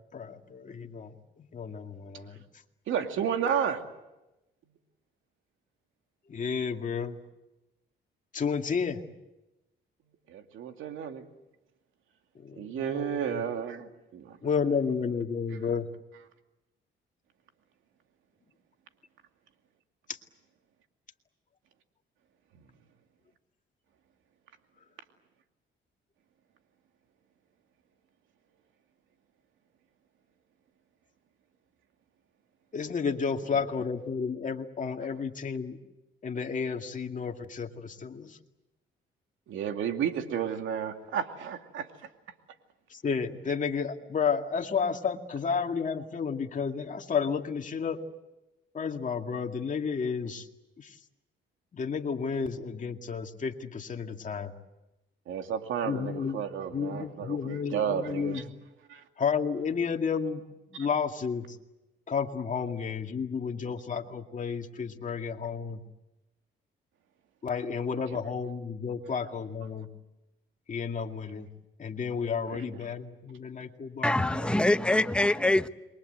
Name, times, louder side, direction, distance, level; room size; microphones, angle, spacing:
voice 1, 0.1-1.1 1.5-2.4 6.3-7.2 8.3-9.0 12.4-13.1 13.3-13.4 14.4-15.9 20.1-20.2 32.7-35.8 36.2-38.4 42.9-48.0 48.7-50.5 50.8-51.0 51.7-54.5 55.8-56.4 56.7-58.4 59.2-60.4 60.7-61.5 62.1-65.8 67.4-69.9 70.7-71.5 71.8-75.0, left 6 dB, 40° left, 2.2 m, -32 dB
voice 2, 2.9-3.8 10.3-11.3 12.6-14.4 33.5-33.6 39.5-41.9 55.3-58.4 58.9-59.0 68.1-68.2 72.5-72.6, right 8 dB, 80° right, 2.5 m, -32 dB
voice 3, 74.0-75.7, left 1 dB, 5° left, 1.0 m, -24 dB
28.5 x 22.5 x 8.1 m
cardioid pair, 90°, 20 cm